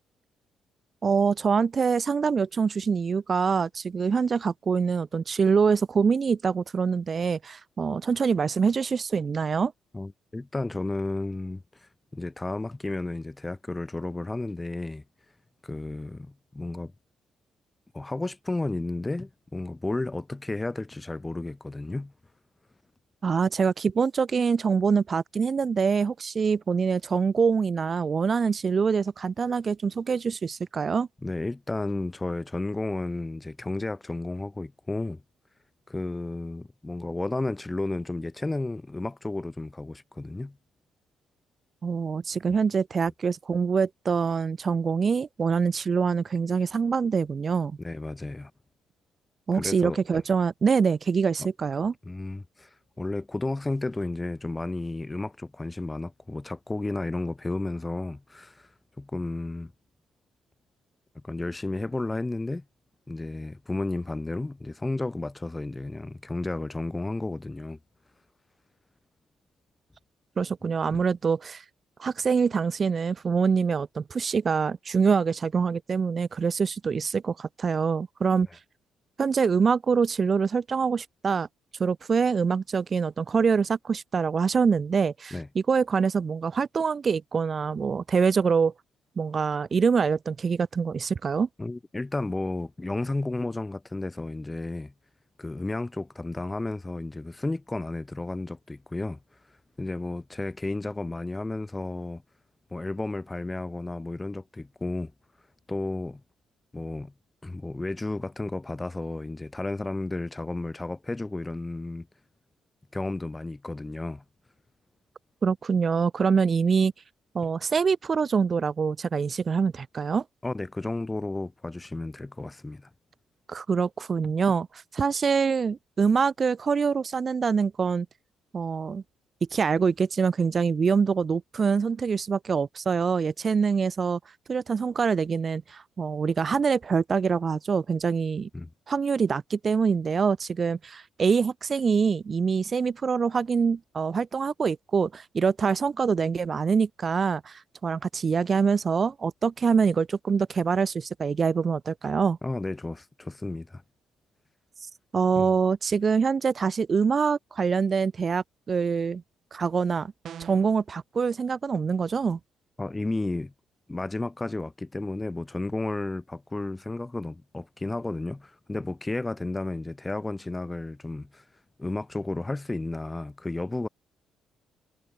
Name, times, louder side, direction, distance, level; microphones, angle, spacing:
voice 1, 1.0-9.7 23.2-31.1 41.8-47.8 49.5-51.9 70.4-71.6 72.0-78.5 79.2-81.5 81.8-88.7 89.2-91.5 115.4-116.9 117.3-120.2 123.5-128.1 128.5-129.0 129.5-134.2 134.5-138.5 138.9-152.4 155.1-159.2 159.5-160.1 160.4-162.4, right 5 dB, 40° right, 0.5 m, -25 dB
voice 2, 9.9-15.0 15.6-16.9 17.9-22.1 31.2-35.2 35.9-40.6 47.8-48.5 49.5-50.0 52.0-52.7 53.0-58.7 59.0-59.7 61.1-62.6 63.1-67.8 70.9-71.0 85.3-85.5 91.6-94.9 95.4-99.2 99.8-102.2 102.7-105.1 105.7-106.2 106.7-107.1 107.4-112.1 112.9-114.2 120.4-122.9 138.5-138.7 152.4-153.8 155.4-155.5 162.8-163.5 163.9-171.4 171.8-173.9, left 2 dB, 15° left, 0.7 m, -32 dB
sound 1, 160.2-160.8, right 9 dB, 60° right, 1.3 m, -41 dB
cardioid pair, 90°, 0 cm